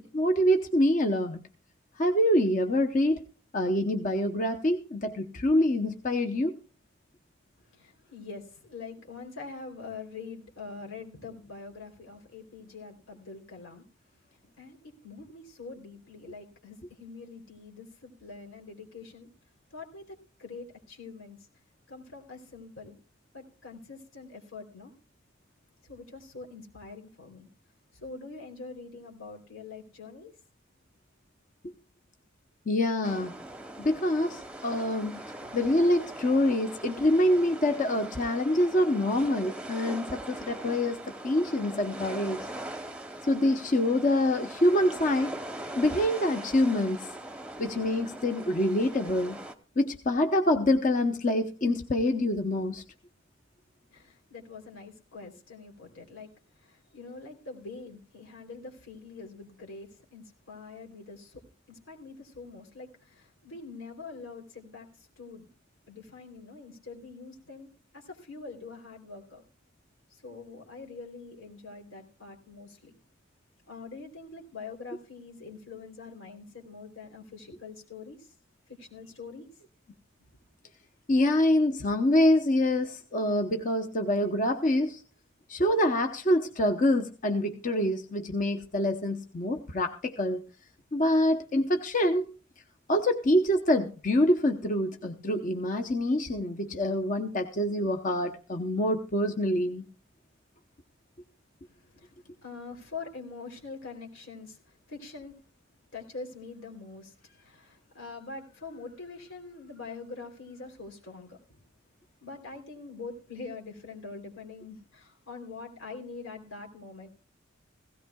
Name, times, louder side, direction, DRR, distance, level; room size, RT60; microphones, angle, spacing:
voice 1, 0.1-1.4 2.0-3.2 3.5-6.5 32.7-33.4 33.8-35.2 35.5-41.0 41.2-42.5 43.3-45.3 45.8-47.0 47.6-49.4 49.8-52.8 81.1-85.0 85.5-90.4 90.9-92.3 92.9-99.8, left 1 dB, 40° left, 6 dB, 0.8 m, -26 dB
voice 2, 7.7-13.8 14.6-14.8 15.0-19.3 19.7-21.4 21.9-22.9 23.3-24.9 25.8-27.5 27.9-30.3 53.9-56.3 56.6-61.4 61.7-64.8 65.2-65.5 65.9-67.7 67.9-69.4 70.1-72.9 73.7-78.3 78.7-79.5 102.0-102.1 102.4-104.6 104.9-105.3 105.9-111.6 112.2-117.1, left 4 dB, 85° left, 1 dB, 3.3 m, -44 dB
sound 1, 33.0-49.6, right 1 dB, 5° right, 0.8 m, -41 dB
17.0 x 16.5 x 2.3 m, 0.34 s
head